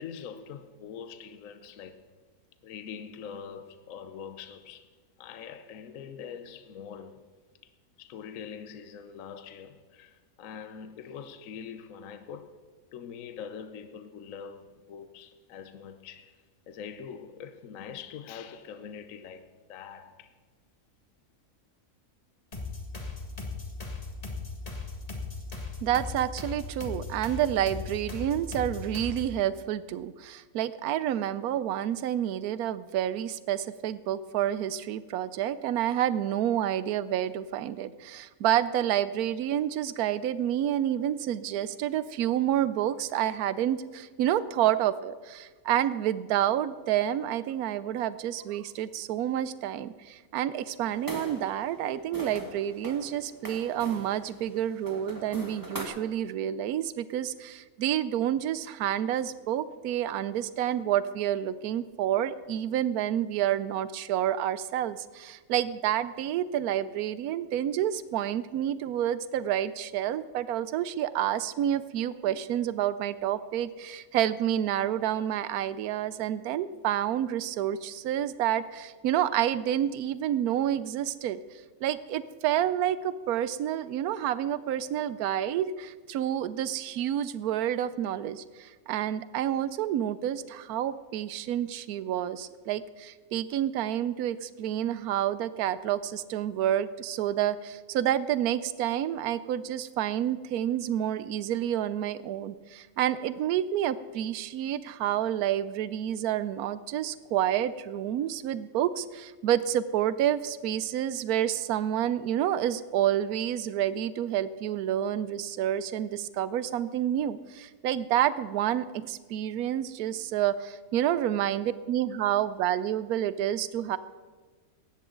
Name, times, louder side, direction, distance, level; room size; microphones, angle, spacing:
voice 1, 0.0-2.0 2.6-4.9 5.2-7.2 8.0-12.6 12.9-16.3 16.7-20.3 72.3-72.4 110.7-111.0, left 7 dB, 65° left, 1.1 m, -43 dB
sound 1, 22.5-29.4, left 3 dB, 25° left, 1.6 m, -38 dB
voice 2, 25.8-81.4 81.8-124.0, right 11 dB, 80° right, 1.1 m, -29 dB
sound 2, 50.8-55.8, right 1 dB, 15° right, 1.4 m, -42 dB
18.0 x 13.5 x 3.9 m
omnidirectional pair, 1.6 m